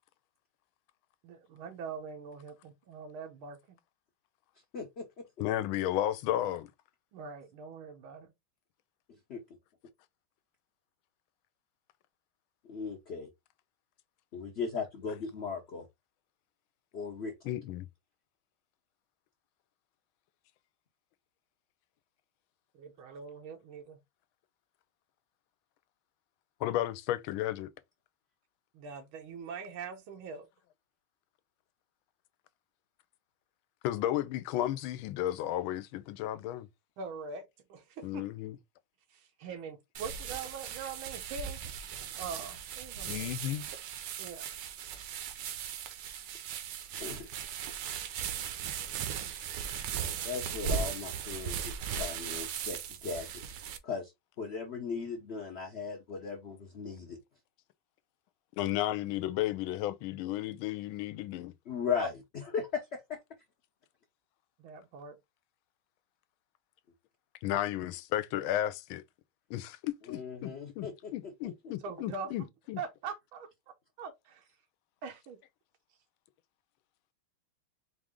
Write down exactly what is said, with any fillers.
My dog ain't gonna help him. All that barking. Now to be a lost dog. Right. Don't worry about it. Okay. We just have to go get Marco or Ricky. Mm-hmm. They probably won't help neither. What about Inspector Gadget? That you might have some help. Because though it be clumsy, he does always get the job done. Correct. Mm-hmm. Him and what's the girl, that girl named Kim? Uh, mm-hmm. Yeah. That's what all my friends get to call me Inspector Gadget. Because whatever needed done, I had whatever was needed. And now you need a baby to help you do anything you need to do. Right. That part. Now you Inspector Ask It. Mm-hmm. So dumb.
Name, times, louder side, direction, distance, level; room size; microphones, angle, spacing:
voice 1, 1.2-3.8 7.1-8.3 22.7-24.0 28.7-30.5 37.0-37.4 37.7-38.3 39.1-41.6 42.2-43.3 44.2-44.5 62.0-62.1 64.6-65.2 71.8-72.3 72.8-73.5 74.0-74.4 75.0-75.4, right 5 dB, 90° right, 1.7 m, -42 dB
voice 2, 4.7-5.2 9.3-9.4 12.7-13.3 14.3-15.9 16.9-17.5 47.0-47.3 50.2-53.4 53.8-54.1 54.4-57.2 61.7-63.2 70.0-71.5, left 6 dB, 60° left, 0.7 m, -37 dB
voice 3, 5.4-6.7 17.5-17.9 26.6-27.7 33.8-36.7 38.0-38.6 43.1-43.6 58.6-61.5 67.4-69.0 69.5-70.5 70.8-70.9 71.1-72.8, left 13 dB, 80° left, 1.4 m, -33 dB
sound 1, 39.9-53.8, right 8 dB, 70° right, 1.2 m, -38 dB
4.7 x 2.5 x 3.5 m
omnidirectional pair, 2.2 m